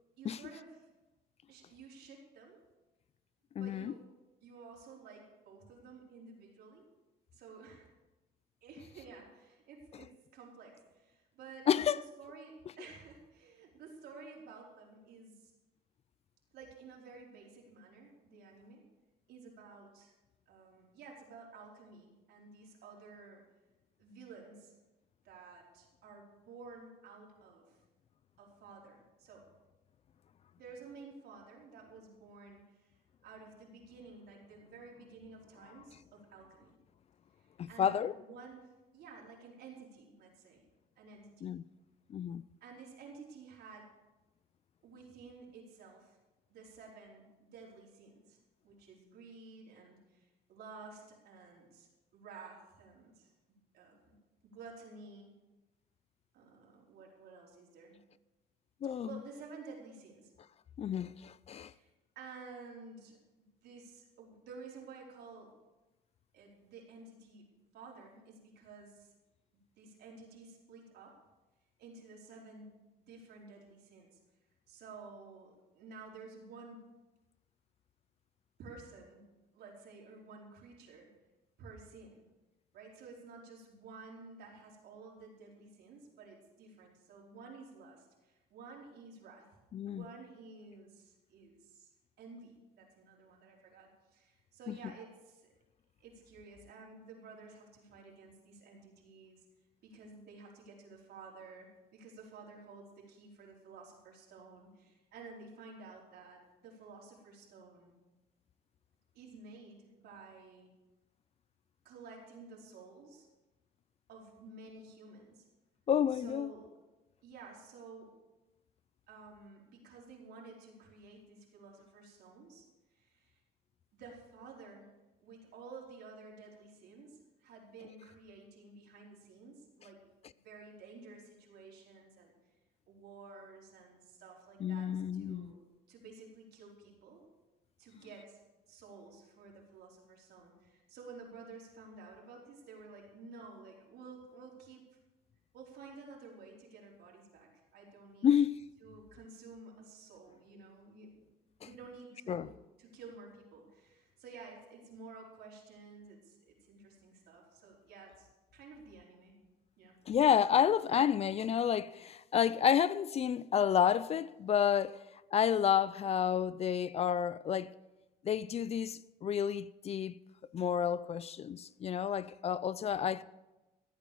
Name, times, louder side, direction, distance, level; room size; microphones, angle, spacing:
voice 1, 0.2-0.9 1.5-2.6 3.6-4.0 4.4-6.9 7.3-7.9 8.6-15.4 16.5-18.8 19.3-20.1 20.5-23.4 24.0-24.7 25.2-27.8 28.4-29.5 30.6-36.7 37.4-40.6 41.0-41.5 42.6-43.9 44.8-46.2 46.5-48.4 48.6-54.1 54.4-55.4 56.3-58.0 58.8-60.3 61.5-61.9 62.1-63.2 63.6-65.5 66.3-69.1 69.8-71.2 71.8-72.8 73.1-74.1 74.7-76.8 78.6-81.1 81.6-82.2 82.7-89.5 89.9-91.9 92.2-95.5 96.0-99.4 99.8-107.9 109.1-110.7 111.8-113.3 114.1-115.5 116.1-116.7 117.2-118.1 119.1-122.6 122.9-123.4 123.9-124.9 125.2-130.0 130.3-132.3 132.9-137.2 137.8-138.4 138.7-144.8 145.5-148.3 148.8-151.1 151.6-159.4 159.8-160.0 171.6-171.7, right 4 dB, 70° right, 4.4 m, -53 dB
voice 2, 3.6-3.9 11.7-12.0 37.6-38.1 41.4-41.6 42.1-42.4 58.8-59.1 60.8-61.7 89.7-90.0 94.7-94.8 115.9-116.5 134.6-135.5 148.2-148.6 152.3-152.5 160.1-165.0 165.3-167.7 168.2-170.2 170.5-173.2, left 8 dB, 40° left, 0.4 m, -30 dB
14.5 x 9.1 x 6.9 m
cardioid pair, 110°, 17 cm